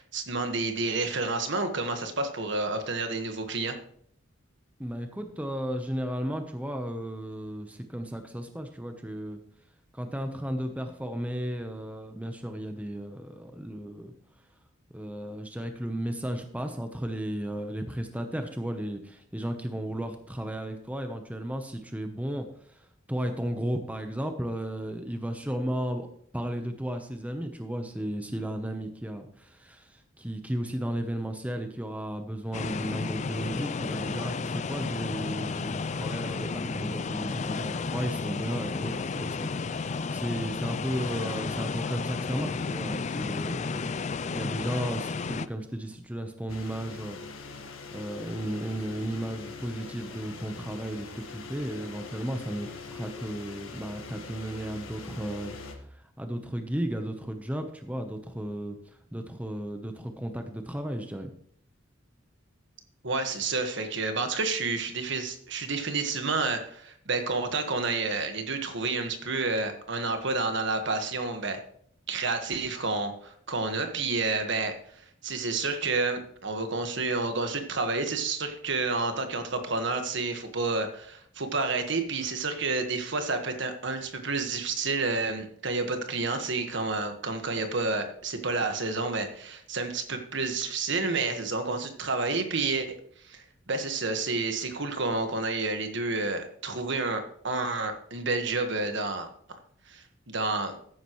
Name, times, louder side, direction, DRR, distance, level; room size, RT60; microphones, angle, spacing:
voice 1, 0.0-3.8 63.0-71.6 72.1-92.9 93.2-99.3 99.9-100.7, right 3 dB, 60° right, 6 dB, 1.6 m, -30 dB
voice 2, 4.8-9.4 9.9-14.1 14.9-26.1 26.3-43.8 44.3-47.2 47.9-55.5 55.9-58.8 59.1-61.3, right 1 dB, 5° right, 6 dB, 0.9 m, -34 dB
sound 1, 32.5-45.5, left 4 dB, 35° left, 0.4 m, -32 dB
sound 2, 46.5-55.7, left 4 dB, 85° left, 1.7 m, -43 dB
14.0 x 9.9 x 3.1 m, 0.63 s
head